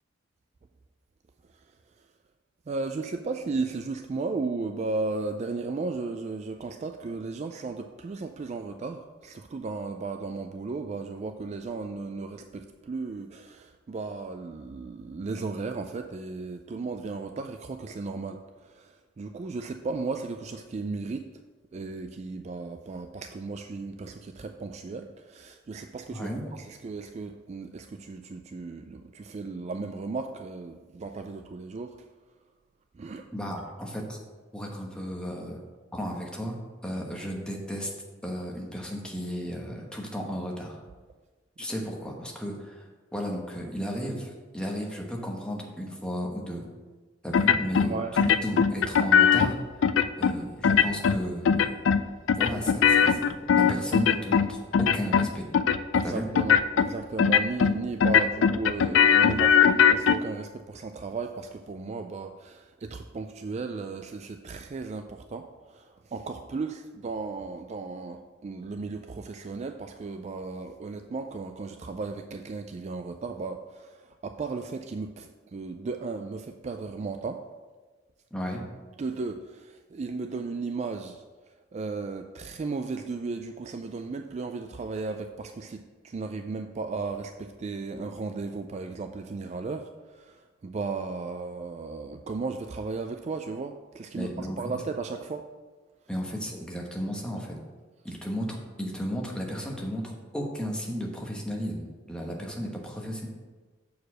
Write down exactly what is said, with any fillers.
Euh, je ne sais pas si c'est juste moi ou bah, dernièrement je, je- je constate que les gens sont de plus en plus en retard, surtout dans, bah, dans mon boulot. Bah, je vois que les gens ne, ne respectent plus bah, les horaires en fait et tout le monde vient en retard et croit que c'est normal. Du coup, je sais pas, moi c'est quelque chose qui m'irrite et qui, bah, pa- parce que moi je suis une personne qui est très ponctuelle. Je sais pas ce que tu en Ouais. penses. Est-ce que, est-ce que, est-ce que tu, tu, tu, tu fais la même remarque euh, dans ta vie de tous les jours? Bah, en fait, pour être un peu euh, franc avec toi, euh, je déteste euh, une personne qui est euh, tout le temps en retard. Tu sais pourquoi? Parce que, voilà, donc euh, il arrive, il arrive, je peux comprendre une fois ou deux, t'as vu? Mais tout le temps être en retard, euh, je pense que, voilà, ça, ça- ça- la personne ne te montre aucun respect. T'as vu? Exactement, exactement. Ni, ni bah, du coup, euh, elle ne montre aussi aucun respect pour son travail parce que pour moi, bah, être ponctuel, euh, c'est c'est très important. Encore plus dans, dans le milieu professionnel parce que, bah, honnêtement, quand, quand je travaille avec quelqu'un qui vient en retard, bah, à part le fait qu'il me, me- de un, me fait perdre mon temps, Ouais. de deux, il me donne une image euh, très mauvaise de lui et du coup ça me donne même plus envie de travailler avec parce que si tu n'arrives même pas à respecter un rendez-vous par exemple et venir à l'heure, bah comment je vais travailler avec toi, tu vois? C'est ce qui me Mais, mais passe en par la fait, tête à chaque fois. Mais en fait, c'est exactement ça, en fait. Il te montre, il te montre, la personne te montre aucun signe de professionnalisme. La, la personne n'est pas professionnelle.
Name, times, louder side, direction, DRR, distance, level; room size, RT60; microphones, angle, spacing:
voice 1, 2.7-21.3 21.7-32.0 32.9-33.3 41.7-41.8 47.5-48.1 55.9-77.4 79.0-81.2 81.7-95.5, right 3 dB, 35° right, 6 dB, 0.3 m, -35 dB
voice 2, 26.1-26.4 33.3-34.2 34.5-35.6 35.9-37.9 38.2-40.8 41.6-46.7 47.2-49.6 50.2-51.7 52.4-55.5 56.0-56.3 78.3-78.6 94.1-94.6 96.1-97.5 98.0-103.3, equal, 5° left, 0 dB, 1.1 m, -34 dB
sound 1, 47.3-47.9 48.2-49.5 49.8-50.3 50.6-51.2 51.4-52.0 52.3-54.5 54.7-55.3 55.5-56.0 56.3-56.9 57.2-57.7 58.0-60.1, left 7 dB, 70° left, 0.4 m, -20 dB
6.5 x 4.7 x 6.1 m, 1.3 s
head